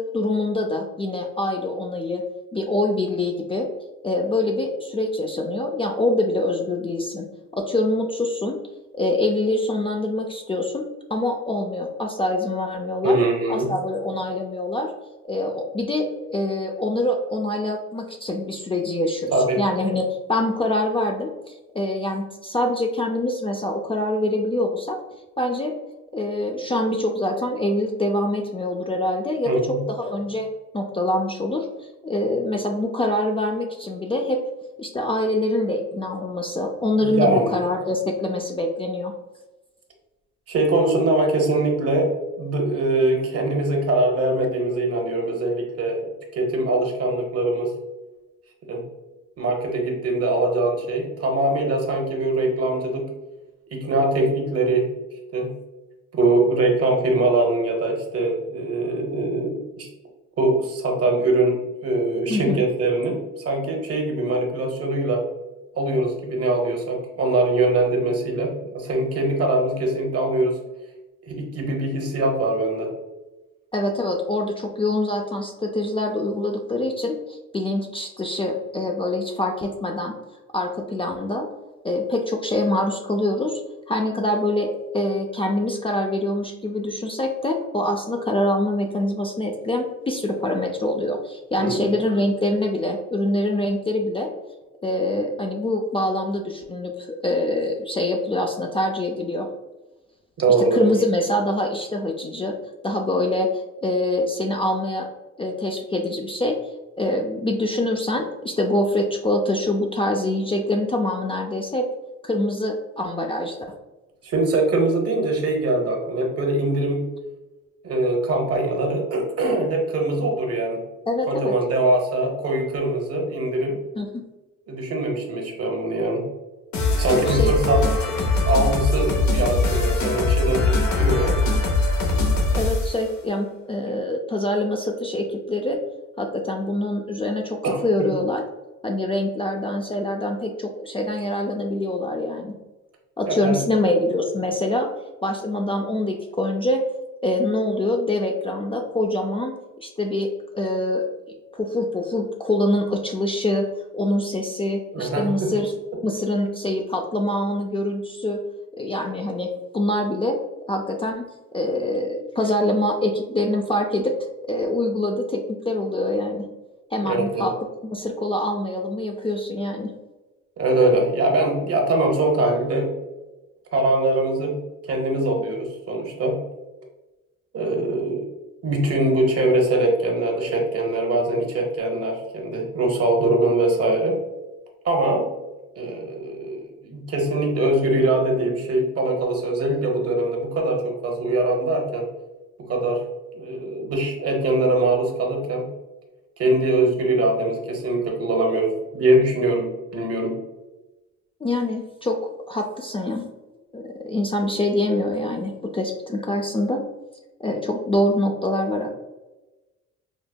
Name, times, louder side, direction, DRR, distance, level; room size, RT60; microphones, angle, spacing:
voice 1, 0.0-2.2 2.5-3.7 4.0-8.6 8.9-10.8 11.1-13.2 13.5-14.9 15.3-25.0 25.4-25.7 26.1-30.5 30.7-31.7 32.0-34.4 34.8-39.1 62.3-62.6 73.7-80.1 80.5-81.5 81.8-83.6 83.9-94.3 94.8-99.5 100.7-102.5 102.8-103.5 103.8-105.1 105.4-106.5 107.0-111.8 112.2-113.5 121.1-121.5 124.0-124.2 127.1-127.6 132.5-135.8 136.2-138.5 138.8-142.6 143.2-144.9 145.2-146.8 147.2-149.5 149.8-150.3 150.5-151.0 151.5-153.7 153.9-155.7 156.0-158.4 158.8-159.5 159.7-160.4 160.7-164.1 164.5-166.5 166.9-167.5 167.8-169.9 201.4-203.3 203.7-206.8 207.4-209.0, left 1 dB, 20° left, 2 dB, 0.3 m, -25 dB
voice 2, 13.0-13.7 19.3-19.6 29.4-29.8 37.0-37.5 40.5-42.1 42.4-47.7 48.7-48.8 49.4-53.1 53.7-54.9 55.3-55.5 56.1-59.9 60.4-65.2 65.7-70.6 71.2-72.9 91.6-91.9 100.4-100.9 114.2-117.0 117.8-120.8 121.3-123.8 124.7-126.3 127.0-127.8 128.4-131.4 137.6-138.1 143.2-143.6 154.9-155.5 167.0-167.5 170.6-172.9 173.7-174.5 174.9-176.4 177.5-178.3 178.6-184.2 184.8-185.3 185.8-192.1 192.6-193.1 193.3-195.6 196.4-200.4, right 2 dB, 50° right, 1 dB, 0.9 m, -22 dB
sound 1, 126.7-133.0, left 2 dB, 70° left, 0.8 m, -21 dB
5.0 x 2.0 x 2.2 m, 1.1 s
cardioid pair, 90°, 30 cm